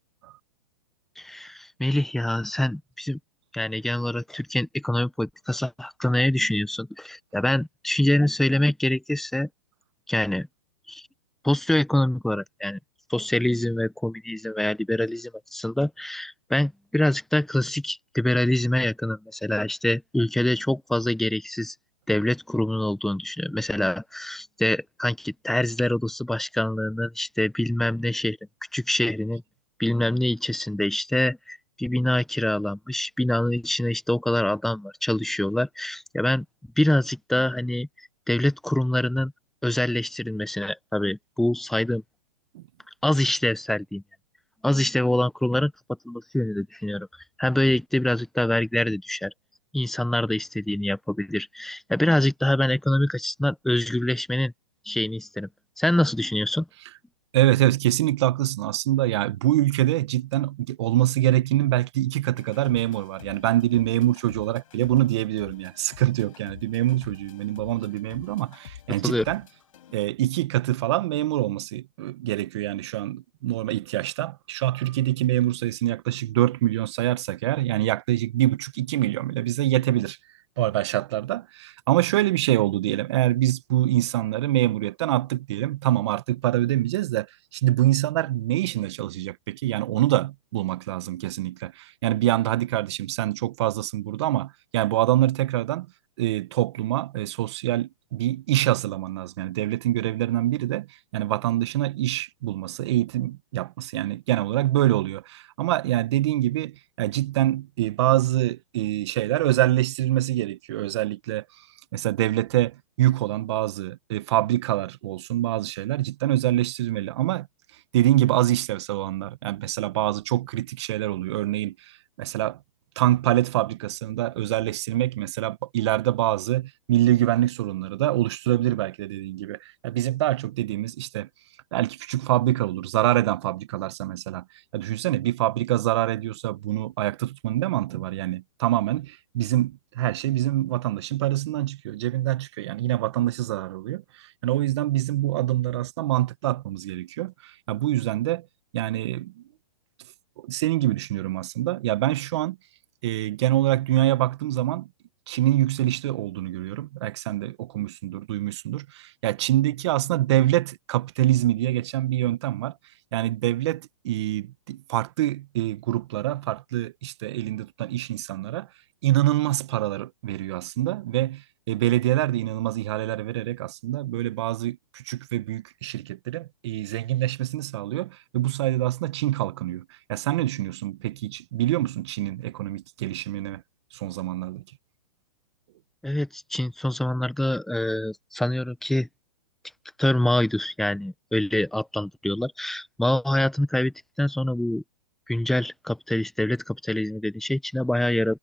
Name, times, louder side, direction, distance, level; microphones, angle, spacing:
voice 1, 1.2-3.2 3.5-9.5 10.1-10.5 10.9-11.1 11.4-12.8 13.1-21.7 22.1-28.4 28.7-29.4 29.8-36.4 36.8-39.3 39.6-42.0 43.0-44.0 44.6-45.7 46.0-47.1 47.4-49.3 49.7-54.5 54.8-55.5 55.8-56.7 69.0-69.2 186.0-189.1 190.0-194.8 195.3-198.4, left 1 dB, ahead, 0.9 m, -25 dB
voice 2, 57.3-69.4 69.9-80.2 80.6-87.3 87.5-95.9 96.2-100.9 101.1-111.4 111.9-117.5 117.9-122.6 123.0-131.3 131.7-134.4 134.7-148.4 148.7-149.4 150.4-152.6 153.0-154.9 155.3-162.7 163.1-168.7 169.0-183.6 183.9-184.6, right 14 dB, 50° right, 1.3 m, -25 dB
sound 1, 62.3-70.0, left 11 dB, 65° left, 7.2 m, -47 dB
hypercardioid pair, 155°, 19 cm